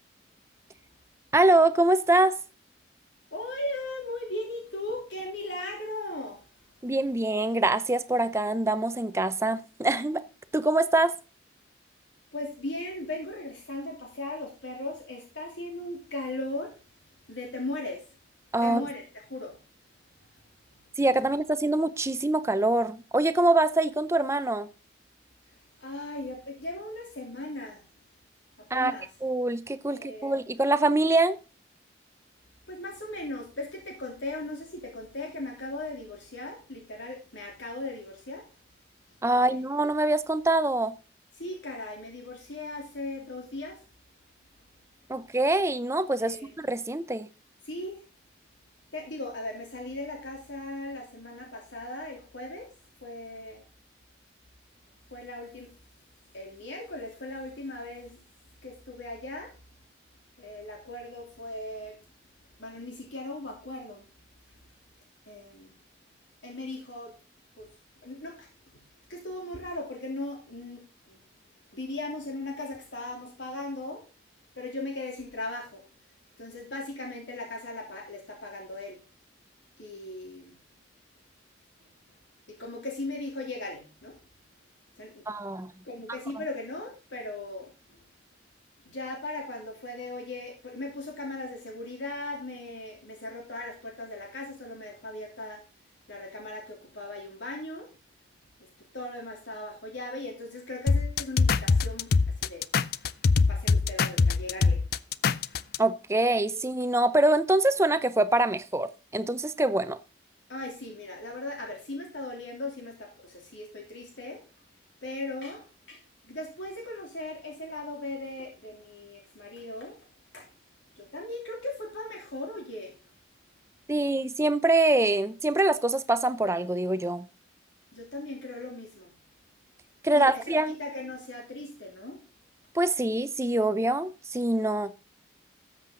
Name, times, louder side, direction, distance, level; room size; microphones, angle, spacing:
voice 1, 1.3-2.4 6.8-10.2 10.5-11.1 18.5-18.9 21.0-24.7 28.7-28.9 29.2-31.4 39.2-40.9 45.1-47.3 85.3-85.7 105.8-110.0 123.9-127.2 130.0-130.8 132.7-134.9, right 2 dB, 15° right, 0.6 m, -24 dB
voice 2, 3.3-6.4 12.3-16.7 17.3-18.1 18.6-19.0 19.3-19.6 20.7-20.8 25.8-27.8 28.6-29.1 29.9-30.4 32.7-38.5 39.3-39.6 41.4-43.8 46.2-46.5 47.6-48.0 48.9-52.7 53.0-53.6 55.1-55.7 56.3-58.2 58.6-59.5 60.4-61.9 62.6-64.0 65.2-65.7 66.4-67.1 67.5-67.7 68.0-68.5 69.1-70.8 71.1-71.2 71.7-74.0 74.5-75.8 76.4-79.0 79.8-80.6 82.5-84.2 84.9-85.2 85.9-88.0 88.8-95.6 96.1-97.9 98.6-98.7 98.9-102.1 102.4-102.7 103.5-104.8 106.5-106.6 110.5-114.4 115.0-120.0 120.3-120.5 121.0-122.9 127.9-129.1 130.1-130.5 130.8-132.2, left 2 dB, 75° left, 3.0 m, -38 dB
sound 1, 100.9-105.8, left 4 dB, 50° left, 0.5 m, -23 dB
13.5 x 7.5 x 3.8 m
head